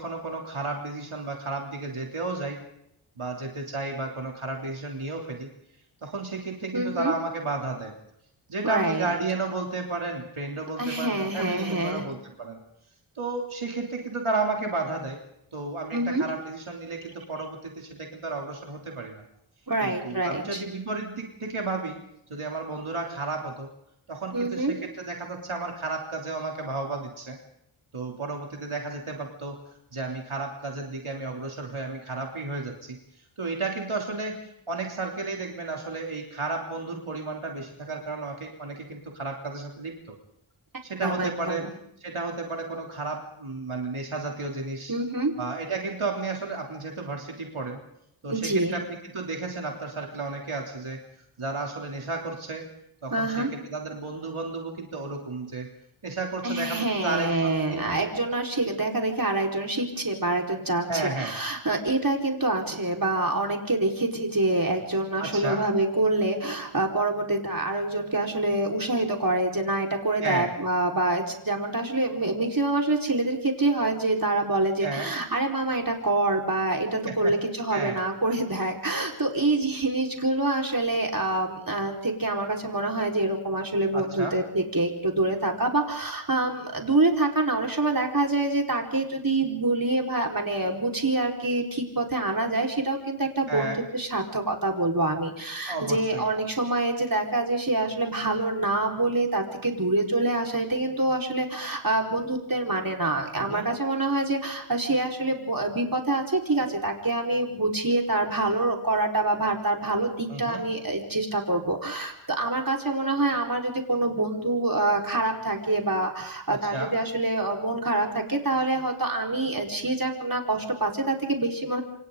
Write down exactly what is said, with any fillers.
কখনো কোনো খারাপ ডিসিশন বা খারাপ দিকে যেতেও যাই বা যেতে চাই বা কোনো খারাপ ডিসিশন নিয়েও ফেলি, তখন সেক্ষেত্রে হুম, কিন্তু তারা হুম। আমাকে বাধা দেয়। যেটা আপনি রাইট। গার্ডিয়ানও বলতে পারেন, ফ্রেন্ডও বলতে পারেন বা হ্যাঁ, হ্যাঁ, ফ্যামিলি হ্যাঁ। মেম্বারও বলতে পারেন। তো সেক্ষেত্রে কিন্তু তারা আমাকে বাধা দেয়। তো আমি হুম, একটা হুম। খারাপ ডিসিশন নিলে কিন্তু পরবর্তীতে সেটা কিন্তু আর অগ্রসর হতে পারি না। কিন্তু রাইট, আমি রাইট। যদি বিপরীত দিক থেকে ভাবি, যদি আমার বন্ধুরা খারাপ হতো, তখন হুম, কিন্তু হুম। সেক্ষেত্রে দেখা যাচ্ছে আমার খারাপ কাজেও আমাকে বাহবা দিচ্ছে। তো পরবর্তীতে দেখা যেতে পারতো যে আমি খারাপ কাজের দিকে আমি অগ্রসর হয়ে আমি খারাপই হয়ে যাচ্ছি। তো এটা কিন্তু আসলে অনেক সার্কেলেই দেখবেন আসলে এই খারাপ বন্ধুর পরিমাণটা বেশি থাকার কারণে অনেকে অনেকে কিন্তু খারাপ কাজের সাথে লিপ্ত। সেটা একদম, হতে পারে একদম। সেটা হতে পারে কোনো খারাপ উম মানে নেশা জাতীয় জিনিস। হুম, হুম। আ এটা কিন্তু আপনি আসলে আপনি যেহেতু ভার্সিটি পড়েন, তো জি। সেক্ষেত্রে আপনি কিন্তু দেখেছেন আপনার সার্কেলে অনেকে আছে যে যারা আসলে নেশা করছে, তখন আ-হা। সেক্ষেত্রে তাদের বন্ধু-বান্ধবও কিন্তু ওরকম যে নেশা করছে দেখা যাচ্ছে যে আরেকজন হ্যাঁ, কিন্তু একজন আর শি দেখা-দেখি আরেকজন শিখছে বা আরেকজন যাচ্ছে। হ্যাঁ, হ্যাঁ। আ এটা কিন্তু আছে বা অনেককে দেখেছি যে একজন আসলে আচ্ছা। ওভাবে করলে আ পরবর্তীতে আরেকজনকে আসলে উৎসাহিত করে যে, "না এটা করে দেখ।" হ্যাঁ। বা বা যেমনটা আসলে মে মেক্সিমাম আসলে ছেলেদের ক্ষেত্রেই হয় যে তারা বলে যে, হ্যাঁ। "আরে মামা এটা কর বা এটা তো করলে কিছু হবে হ্যাঁ। না, করে দেখ।" তো এই জিনিসগুলো আসলে আম আ থেকে আমার কাছে মনে হয় যে এরকম আসলে আচ্ছা। বন্ধুদের থেকে একটু দূরে থাকা বা আম দূরে থাকা না, অনেক সময় দেখা যায় যে তাকে যদি ভুলিয়ে ভা মানে বুঝিয়ে আরকি ঠিক পথে আনা যায়, সেটাও কিন্তু একটা হ্যাঁ। বন্ধুত্বের সার্থকতা বলব আমি। যে অবশ্যই। অনেক সময় যে দেখা যায় সে আসলে ভালো না বলে তার থেকে দূরে চলে আসা, এটা কিন্তু আসলে আ বন্ধুত্বের মানে না। হু, আমার হু। কাছে মনে হয় যে আ সে আসলে ব বিপথে আছে, ঠিক আছে তাকে আমি বুঝিয়ে তার ভালো করাটা বা ভা তার ভালো হু, দিকটা হু। আমি এ চেষ্টা করব। তো আমার কাছে মনে হয় আমার যদি কোনো বন্ধু আ খারাপ থাকে বা আ তার আচ্ছা। যদি আসলে অ মন খারাপ থাকে, তাহলে হয়তো আমি এ সে যাক না কষ্ট পাচ্ছে তার থেকে বেশি মনে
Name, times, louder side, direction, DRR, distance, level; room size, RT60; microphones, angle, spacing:
voice 1, 0.0-2.6 3.2-5.5 6.0-7.9 8.5-12.6 13.1-15.2 15.5-19.2 19.8-22.0 22.3-23.7 24.1-27.4 27.9-29.6 29.9-33.0 33.4-40.1 40.8-41.7 42.0-44.9 45.4-47.8 48.2-51.0 51.4-52.7 53.0-55.7 56.0-58.1 60.9-61.4 65.2-65.6 70.2-70.5 74.8-75.1 77.0-77.3 77.7-78.0 83.9-84.3 93.5-93.8 95.7-96.2 103.3-103.6 110.3-110.6 116.7-116.9, right 3 dB, 75° right, 0 dB, 3.3 m, -32 dB
voice 2, 6.7-7.1 8.6-9.1 10.8-12.0 15.9-16.2 19.7-20.6 24.3-24.7 41.0-41.7 44.9-45.3 48.3-48.8 53.1-53.5 56.4-121.8, right 2 dB, 45° right, 1 dB, 4.8 m, -26 dB
28.0 x 27.0 x 3.9 m, 0.77 s
wide cardioid pair, 45°, 49 cm